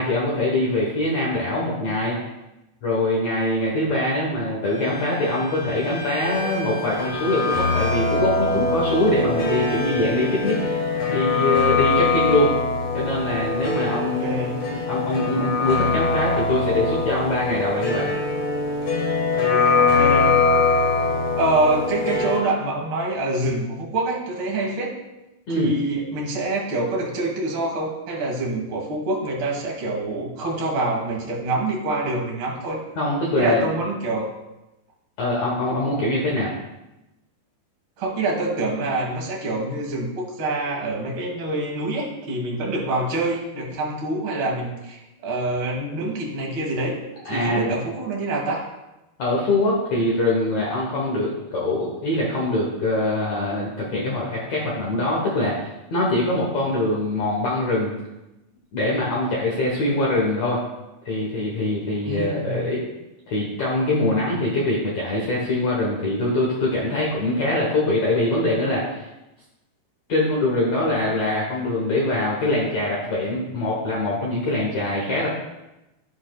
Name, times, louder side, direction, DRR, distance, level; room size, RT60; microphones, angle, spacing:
voice 1, 0.0-2.2 2.8-12.5 12.9-18.1 25.5-25.7 33.0-33.7 35.2-36.5 47.2-47.7 49.2-58.0 58.7-60.6 61.0-62.8 63.3-69.1 70.1-75.3, left 1 dB, 85° left, -4 dB, 1.5 m, -23 dB
Bowed string instrument, 4.6-10.6, left 2 dB, 15° left, 2.2 m, -36 dB
sound 1, 6.2-22.4, left 3 dB, 50° left, 3.0 m, -23 dB
voice 2, 13.9-14.6 19.7-20.4 21.4-24.9 25.5-32.8 33.3-34.3 38.0-47.0 47.3-48.6 62.0-62.7, right 2 dB, 85° right, -2 dB, 1.1 m, -26 dB
14.0 x 5.2 x 2.3 m, 0.96 s
omnidirectional pair, 5.1 m